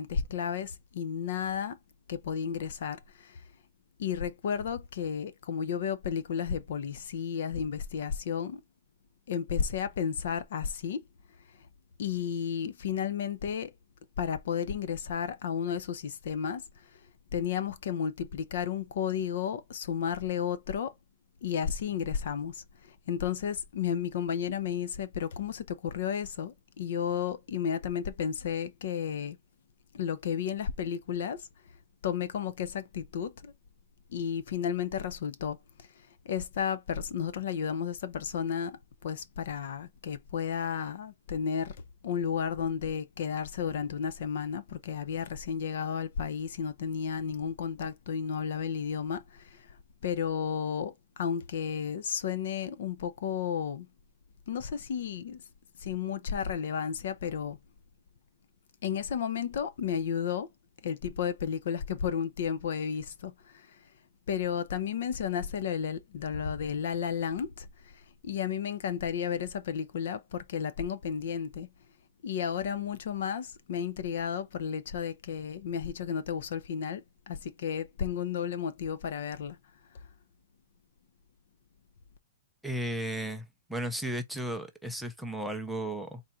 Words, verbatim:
claves y nada que podía ingresar. Y recuerdo que como yo veo películas de policías, de investigación, empecé a pensar así y finalmente para poder ingresar a uno de sus sistemas teníamos que multiplicar un código, sumarle otro y así ingresamos. Entonces mi, mi compañera me dice, ¿pero cómo se te ocurrió eso? Y yo inmediatamente pensé que lo que vi en las películas, tomé como que esa actitud y finalmente resultó. Esta nosotros le ayudamos a esta persona pues para que pueda tener un lugar donde quedarse durante una semana porque había recién llegado al país y no tenía ningún contacto y no hablaba el idioma. Pero aunque suene un poco, no sé si sin mucha relevancia, pero en ese momento me ayudó el tipo de películas que por un tiempo he visto. Pero también mencionaste lo de, lo de La La Land y a mí me encantaría ver esa película porque la tengo pendiente. Y ahora mucho más me ha intrigado por el hecho de que me has dicho que no te gustó el final, así que tengo un doble motivo para verla. Eh, bueno, sí, de hecho, eso es como algo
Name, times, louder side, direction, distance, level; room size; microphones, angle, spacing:
voice 1, 0.0-1.8 2.1-3.4 4.0-8.6 9.3-11.0 12.0-13.7 14.2-16.6 17.3-20.9 21.4-29.4 29.9-31.5 32.0-33.5 34.1-35.9 36.2-41.8 42.0-49.8 50.0-53.9 54.5-55.4 55.8-57.6 58.8-60.5 60.8-63.7 64.3-71.7 72.2-79.6, left 7 dB, 55° left, 0.6 m, -33 dB
voice 2, 82.6-83.4 83.7-86.2, right 1 dB, ahead, 0.5 m, -34 dB
4.0 x 2.4 x 4.3 m
hypercardioid pair, 170°, 0 cm